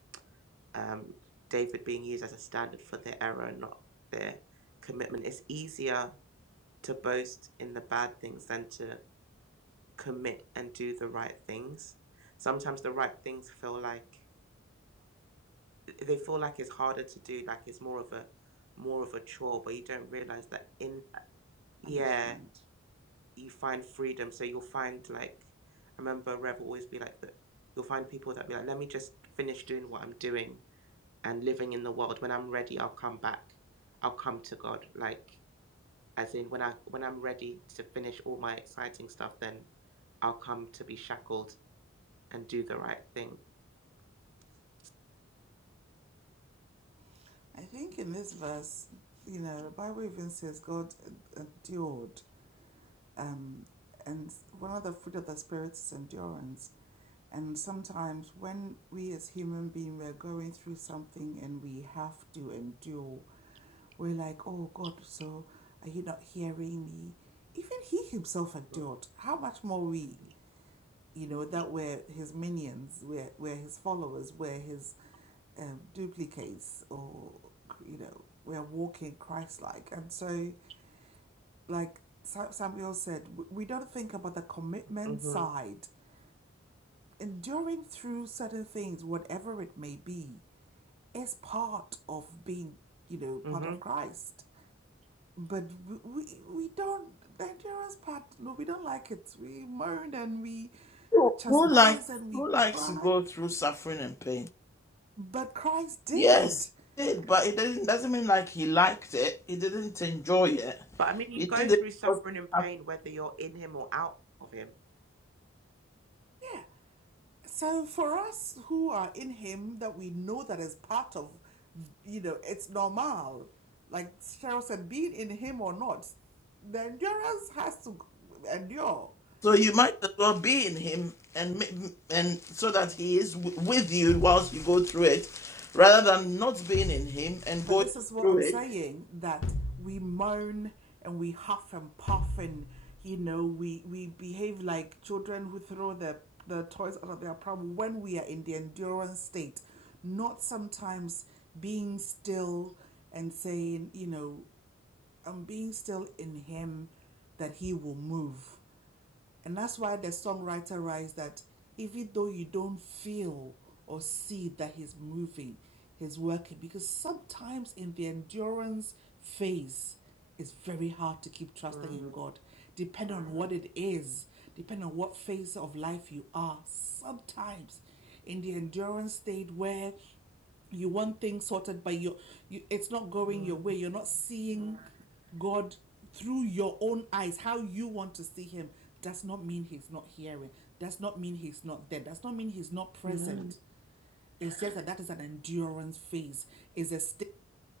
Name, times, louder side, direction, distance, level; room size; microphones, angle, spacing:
voice 1, 0.7-1.2 1.5-3.7 4.1-4.4 4.8-6.1 6.8-9.0 10.0-11.9 12.2-14.0 16.0-18.2 18.8-21.0 21.8-22.4 23.4-25.3 26.0-27.3 27.8-29.1 29.4-30.6 31.2-33.4 34.0-35.2 36.2-39.7 40.2-41.5 42.3-43.4 48.3-48.4 68.7-68.8 85.0-85.4 93.4-93.8 111.0-114.1 114.5-114.7 171.7-172.1 183.3-183.6 193.1-193.5, right 4 dB, 85° right, 0.8 m, -36 dB
voice 2, 21.8-22.4 47.1-52.1 52.6-53.6 54.1-56.7 57.0-67.3 67.5-70.2 70.7-70.8 71.2-77.4 77.7-81.2 81.7-81.9 82.2-86.3 87.2-90.4 91.1-92.8 93.1-94.2 94.5-94.7 95.4-101.1 101.4-103.1 103.7-103.8 105.2-106.7 107.0-107.3 116.4-116.7 117.4-123.5 123.9-126.1 126.6-129.5 137.6-146.2 146.5-154.4 155.2-157.0 157.4-158.6 159.4-161.3 161.8-169.9 170.4-180.1 180.7-185.8 186.1-193.4 194.4-197.2, right 3 dB, 30° right, 0.5 m, -38 dB
voice 3, 101.1-102.0 102.3-102.7 103.0-104.5 106.2-106.5 107.0-110.8 111.6-111.8 112.1-112.2 112.5-112.6 129.4-129.9 130.2-137.8 138.2-138.5, left 2 dB, 15° left, 0.5 m, -26 dB
sound 1, 134.1-135.2 136.7-137.7 139.4-140.5 142.1-143.0, left 2 dB, 85° left, 0.7 m, -35 dB
8.1 x 4.0 x 5.0 m
head